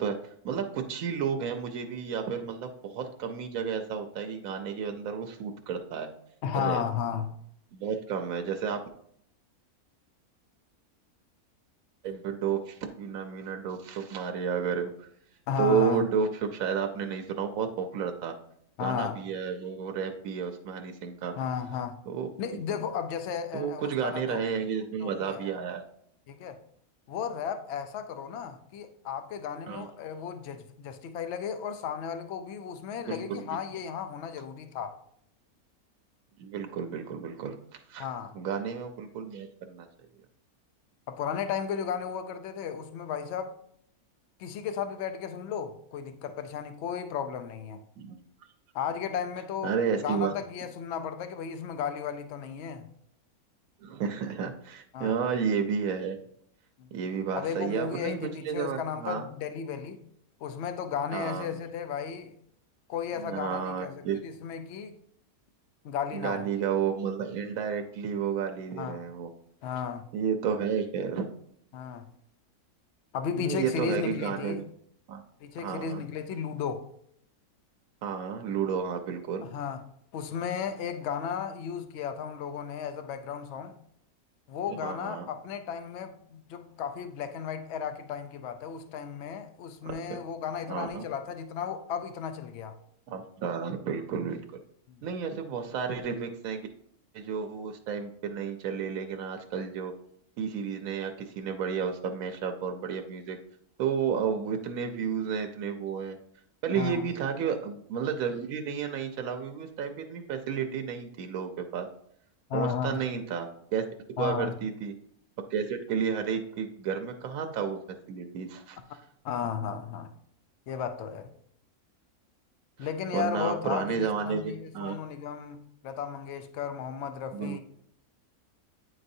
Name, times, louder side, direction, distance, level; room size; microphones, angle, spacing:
voice 1, 0.0-6.1 6.6-6.8 7.7-8.8 12.0-15.1 15.6-18.4 18.8-21.3 22.1-22.6 23.5-25.8 29.7-29.9 33.0-33.6 36.4-38.1 38.3-39.9 48.0-48.2 49.6-50.3 53.8-56.2 56.9-59.3 61.1-61.6 63.2-64.2 66.1-69.3 70.1-71.3 73.3-74.6 75.1-75.2 75.6-76.0 78.0-79.5 84.7-85.3 89.8-90.2 90.7-91.1 93.1-94.6 95.0-96.6 97.1-99.9 100.4-103.4 103.8-106.2 106.6-111.9 112.5-113.8 114.2-114.9 115.5-117.8 118.1-118.8 122.8-122.9 123.1-125.0 127.3-127.6, right 7 dB, 75° right, 1.0 m, -32 dB
voice 2, 6.4-7.3 15.5-16.1 18.8-19.2 21.4-22.0 22.4-24.4 25.0-25.5 26.3-26.6 27.1-35.0 38.0-38.3 41.1-43.5 44.4-47.8 48.7-49.8 50.0-52.9 54.9-55.1 56.8-56.9 57.3-60.0 60.4-62.4 62.9-65.0 65.8-66.5 68.8-69.0 69.6-70.1 71.7-72.0 73.1-74.7 75.4-76.8 79.4-79.8 80.1-83.8 84.5-92.8 94.9-95.0 106.8-107.1 112.5-113.0 114.2-114.6 119.2-120.1 120.7-121.3 122.8-127.6, left 7 dB, 65° left, 0.7 m, -34 dB
9.1 x 4.0 x 2.6 m
omnidirectional pair, 1.6 m